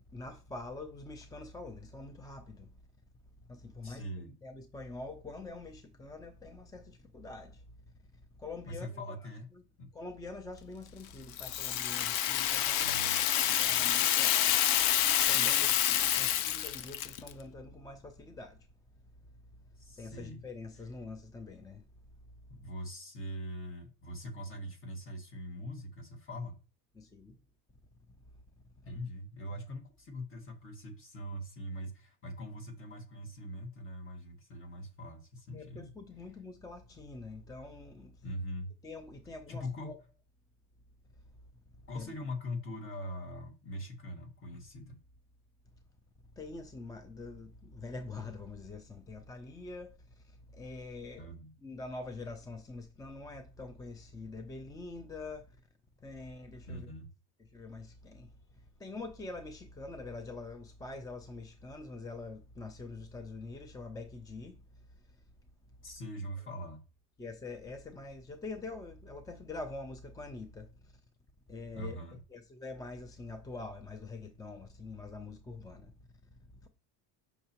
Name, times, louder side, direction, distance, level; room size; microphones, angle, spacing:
voice 1, 0.1-2.7 3.5-7.7 8.1-9.0 9.9-14.4 15.3-18.7 20.0-21.9 26.9-27.4 35.5-38.3 38.8-40.0 41.9-42.2 46.3-51.3 51.6-55.6 56.0-56.9 57.5-65.2 67.2-71.0 71.5-72.0 72.3-76.1 76.6-76.7, left 3 dB, 10° left, 0.3 m, -45 dB
voice 2, 3.8-4.3 8.7-9.5 9.8-9.9 12.8-13.8 19.8-20.4 22.5-26.6 28.8-35.9 38.2-38.7 39.5-39.9 41.9-45.0 51.2-51.5 56.7-57.1 65.8-66.8 71.7-72.2, equal, 30° left, 1.4 m, -42 dB
Rattle (instrument), 11.3-17.3, left 11 dB, 80° left, 0.7 m, -28 dB
6.5 x 5.5 x 2.9 m
cardioid pair, 135°, 41 cm